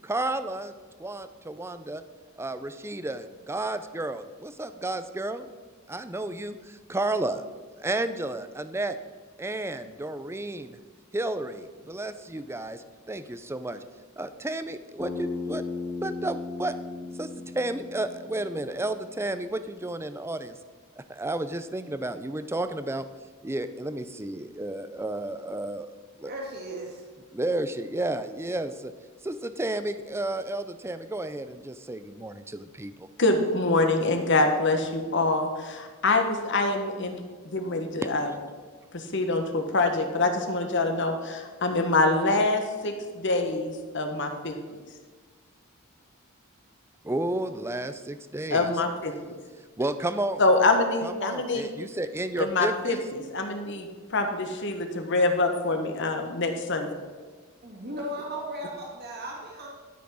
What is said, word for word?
Carla, Tawanda, uh, Rashida, God's girl. What's up, God's girl? I know you. Carla, Angela, Annette, Ann, Doreen, Hillary. Bless you guys. Thank you so much. Uh, Tammy, what you, what, what, the, what? Sister Tammy, uh, wait a minute. Elder Tammy, what you doing in the audience? I was just thinking about you. We're talking about, yeah, let me see. Uh, uh, uh, there she is. There she, yeah, yes. Sister Tammy, uh, Elder Tammy, go ahead and just say good morning to the people. Good morning, and God bless you all. I was, I am in, getting ready to uh, proceed on to a project, but I just wanted y'all to know I'm in my last six days of my fifties. Oh, the last six days. Of my fifties. Well, come on. So I'm gonna need, I'm gonna need, you said in your in my fifties, I'm gonna need Prophetess Sheila to rev up for me um, next Sunday. You know what, I'm gonna rev up now.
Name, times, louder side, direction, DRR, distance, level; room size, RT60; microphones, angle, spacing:
voice 1, 0.0-0.7 1.0-2.0 2.4-5.5 5.9-7.4 7.8-9.0 9.4-10.8 11.1-13.8 14.2-15.6 16.0-16.8 17.2-20.6 21.0-23.1 23.4-25.9 26.2-26.3 27.3-28.9 29.2-33.1 47.0-48.7 49.8-50.4 51.0-53.0, right 2 dB, 10° right, 11 dB, 0.5 m, -32 dB
Bass guitar, 15.0-19.3, left 3 dB, 15° left, 1.7 m, -37 dB
voice 2, 26.2-27.0 57.6-59.7, right 1 dB, 50° right, -1 dB, 1.9 m, -36 dB
voice 3, 33.2-38.3 38.9-44.5 48.5-49.1 50.4-51.7 52.4-56.9, left 2 dB, 60° left, 5 dB, 1.3 m, -25 dB
12.5 x 5.8 x 6.2 m, 1.4 s
head